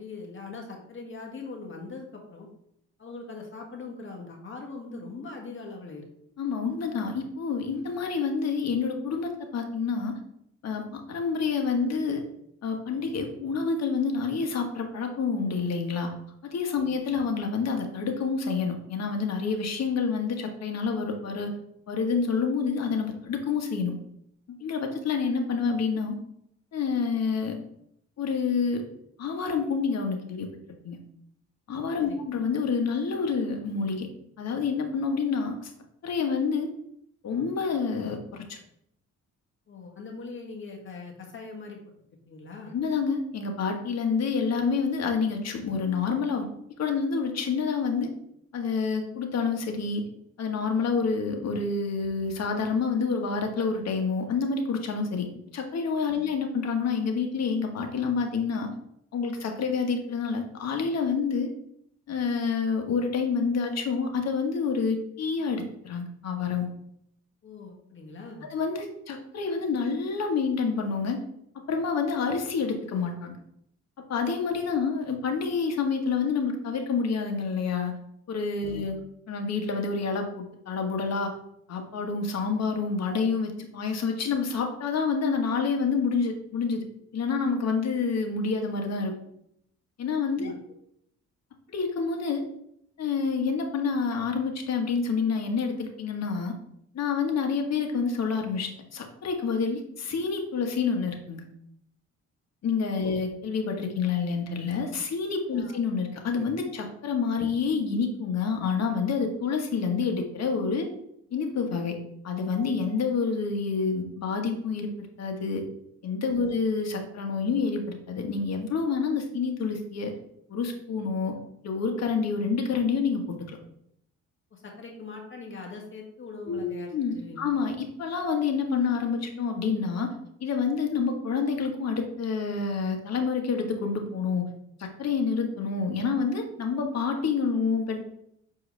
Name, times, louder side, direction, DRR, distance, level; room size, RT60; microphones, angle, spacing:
voice 1, 0.0-2.5 3.0-6.1 16.8-16.9 32.0-32.2 39.7-41.8 42.3-42.7 56.1-56.3 67.4-68.5 78.6-78.8 90.3-90.6 103.0-103.2 105.5-105.8 116.3-116.6 124.5-127.4, left 4 dB, 40° left, 0 dB, 1.6 m, -41 dB
voice 2, 6.4-10.1 10.6-12.2 12.6-16.1 16.4-21.5 21.9-24.0 24.6-26.1 26.7-27.6 28.2-28.8 29.2-30.5 30.8-31.0 31.7-34.1 34.4-35.7 36.0-36.7 37.2-38.6 42.7-46.5 46.8-48.1 48.5-50.0 50.4-55.3 55.5-58.7 59.1-61.5 62.1-66.7 68.5-71.2 71.5-73.4 74.1-77.9 78.3-79.0 79.3-81.3 81.7-86.8 87.1-89.1 90.0-90.5 91.7-92.4 93.0-96.5 96.9-101.5 102.6-110.9 111.3-112.0 112.2-114.9 115.2-115.6 116.0-120.1 120.5-121.3 121.6-123.6 126.5-126.7 126.9-130.1 130.4-134.5 134.8-138.0, left 5 dB, 60° left, 3 dB, 1.4 m, -28 dB
6.4 x 4.5 x 3.3 m, 0.73 s
cardioid pair, 90°, 30 cm